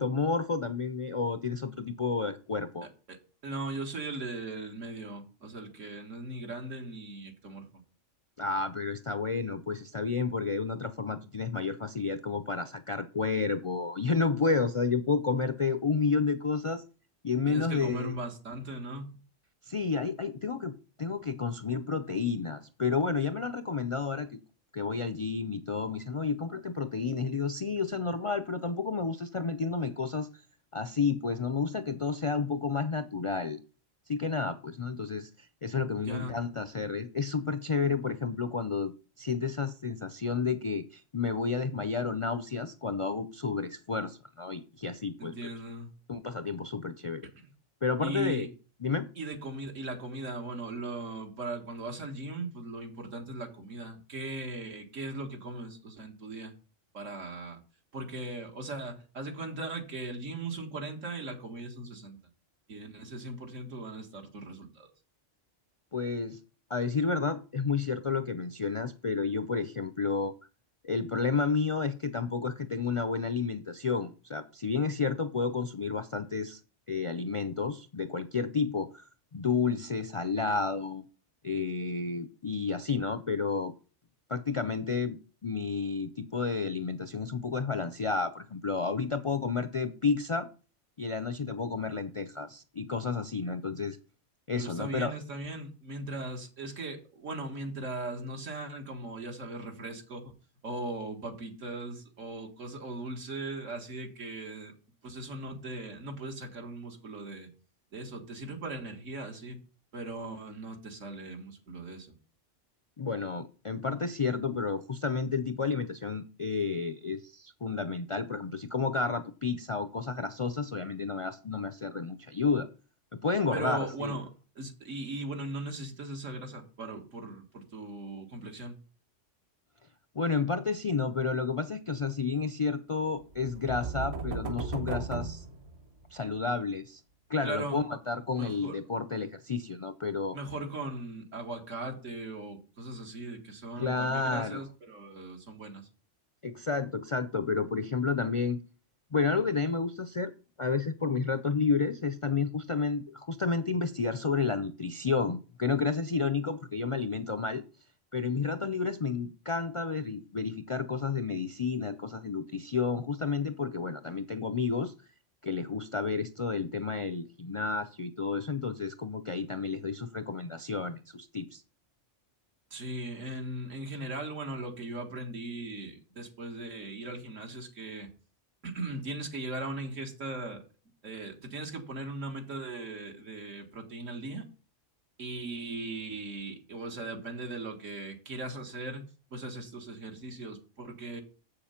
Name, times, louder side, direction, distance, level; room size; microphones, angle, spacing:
voice 1, 0.0-2.9 8.4-16.8 17.2-18.1 19.6-24.4 24.7-30.4 30.7-33.6 34.1-35.3 35.6-45.4 46.1-47.3 47.8-48.5 48.8-49.1 65.9-66.4 66.7-70.3 70.8-76.6 76.9-79.0 79.3-81.0 81.4-83.7 84.3-90.5 91.0-94.0 94.5-95.1 113.0-122.7 123.1-124.2 130.1-135.4 136.1-137.0 137.3-140.4 143.8-144.6 146.4-148.6 149.1-150.3 150.6-157.6 158.1-164.9 165.4-171.6, left 5 dB, 55° left, 0.3 m, -31 dB
voice 2, 3.1-7.8 17.5-19.2 36.0-36.3 45.2-45.9 47.4-47.5 48.0-48.5 49.2-56.5 56.9-57.6 57.9-62.2 62.7-64.9 94.6-100.3 100.6-104.7 105.0-107.5 107.9-109.6 109.9-112.1 123.5-124.3 124.6-128.8 137.4-137.8 138.3-138.8 140.3-145.9 172.7-178.1 178.6-180.6 181.0-184.5 185.2-191.2, right 2 dB, 80° right, 2.0 m, -39 dB
sound 1, 133.3-136.2, right 4 dB, 60° right, 1.5 m, -36 dB
7.5 x 6.9 x 5.7 m
omnidirectional pair, 1.3 m